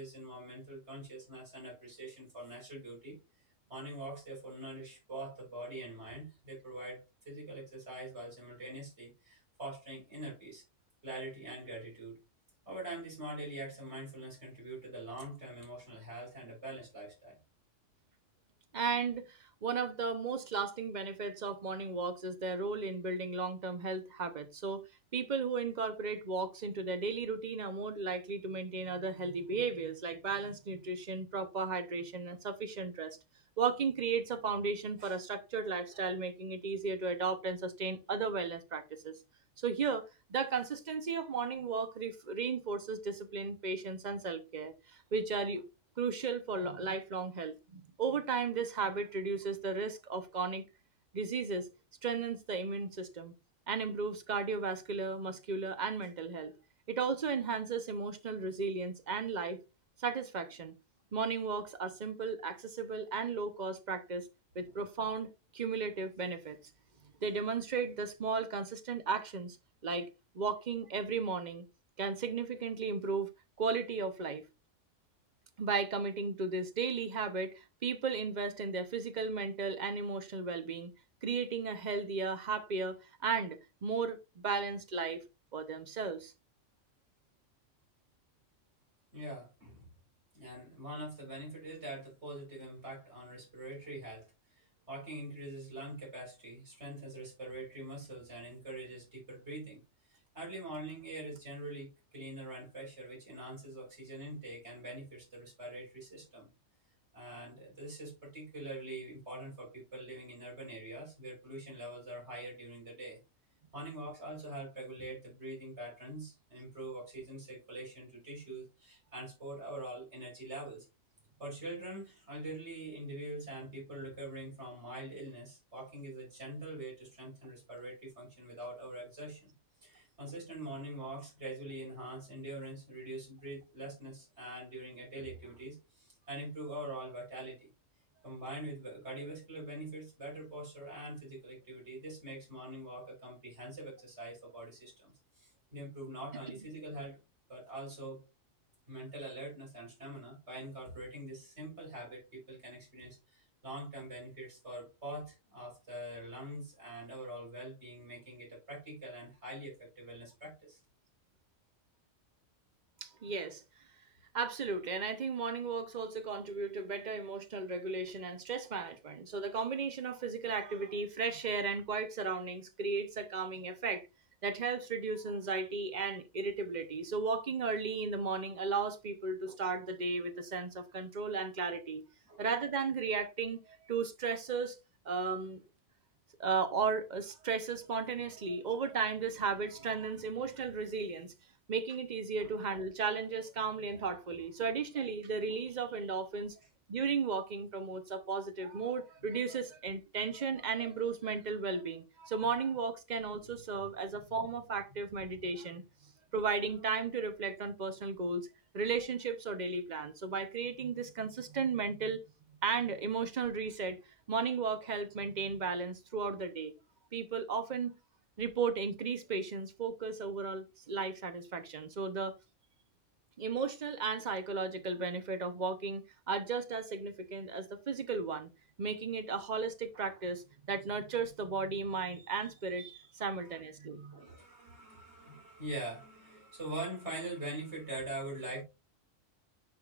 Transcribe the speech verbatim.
This environmental consciousness and appreciation for natural beauty. Morning walks therefore nourish both the body and mind. They provide physical exercise while simultaneously fostering inner peace, clarity, and gratitude. Over time, these small daily acts of mindfulness contribute to the long term emotional health and a balanced lifestyle. And one of the most lasting benefits of morning walks is their role in building long term health habits. So, people who incorporate walks into their daily routine are more likely to maintain other healthy behaviors like balanced nutrition, proper hydration, and sufficient rest. Walking creates a foundation for a structured lifestyle, making it easier to adopt and sustain other wellness practices. So, here, the consistency of morning walk ref- reinforces discipline, patience, and self care, which are crucial for lo- lifelong health. Over time, this habit reduces the risk of chronic diseases, strengthens the immune system, and improves cardiovascular, muscular, and mental health. It also enhances emotional resilience and life satisfaction. Morning walks are simple, accessible, and low cost practice with profound cumulative benefits. They demonstrate the small, consistent actions like walking every morning can significantly improve quality of life. By committing to this daily habit, people invest in their physical, mental, and emotional well being, creating a healthier, happier, and more balanced life for themselves. Yeah. And one of the benefits is that the positive impact on respiratory health. Walking increases lung capacity, strengthens respiratory muscles, and encourages deeper breathing. Early morning air is generally cleaner and fresher, which enhances oxygen intake and benefits the respiratory system. And this is particularly important for people living in urban areas where pollution levels are higher during the day. Morning walks also help regulate the breathing patterns, improve oxygen circulation to tissues, and support overall energy levels. For children, elderly individuals, and people recovering from mild illness, walking is a gentle way to strengthen respiratory function without overexertion. Consistent morning walks gradually enhance endurance, reduce breathlessness and during daily activities, and improve overall vitality. Combined with cardiovascular benefits, better posture, and physical activity, this makes morning walk a comprehensive exercise for body systems. They improve not only physical health but also mental alertness and stamina. By incorporating this simple habit, people can experience long-term benefits for both of their lungs and overall well-being, making it a practical and highly effective wellness practice. Yes, absolutely. And I think morning walks also contribute to better emotional regulation and stress management. So, the combination of physical activity, fresh air, and quiet surroundings creates a calming effect that helps reduce anxiety and irritability. So, walking early in the morning allows people to start the day with a sense of control and clarity rather than reacting to stressors. Um, uh, or uh, stresses spontaneously. Over time, this habit strengthens emotional resilience, making it easier to handle challenges calmly and thoughtfully. So, additionally, the release of endorphins during walking promotes a positive mood, reduces in- tension, and improves mental well being. So, morning walks can also serve as a form of active meditation, providing time to reflect on personal goals, relationships, or daily plans. So, by creating this consistent mental and emotional reset, morning walk help maintain balance throughout the day. People often report increased patience, focus, overall life satisfaction. So the emotional and psychological benefit of walking are just as significant as the physical one, making it a holistic practice that nurtures the body, mind, and spirit simultaneously. Yeah. So one final benefit that I would like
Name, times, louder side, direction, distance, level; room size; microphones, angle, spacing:
voice 1, 0.0-3.2 3.7-10.6 11.0-12.2 12.7-17.4 89.1-89.9 90.3-94.3 94.6-99.8 100.1-106.5 107.1-113.2 113.7-120.8 121.4-129.5 129.8-137.7 138.2-147.2 147.5-148.3 148.9-160.8 182.3-182.4 192.4-192.5 194.0-194.1 194.6-194.7 204.1-204.3 233.3-233.6 233.9-238.6, right 1 dB, 55° right, 4.8 m, -44 dB
voice 2, 18.7-24.8 25.1-33.2 33.6-39.2 39.6-40.0 40.3-45.6 46.0-50.6 51.1-51.7 52.0-53.3 53.7-56.5 56.9-59.6 60.0-60.7 61.1-64.3 64.5-66.6 67.2-69.6 69.8-70.1 70.3-71.7 72.0-73.3 73.6-74.4 75.6-80.9 81.2-83.0 83.2-85.2 85.5-86.3 163.0-163.6 164.3-174.1 174.4-182.1 182.4-184.8 185.0-185.6 186.4-191.3 191.7-196.6 196.9-208.5 208.7-212.2 212.6-214.0 214.3-216.7 217.1-218.0 218.4-222.4 223.4-228.5 228.8-234.2, right 5 dB, 40° right, 1.0 m, -35 dB
10.5 x 5.1 x 2.5 m
omnidirectional pair, 1.3 m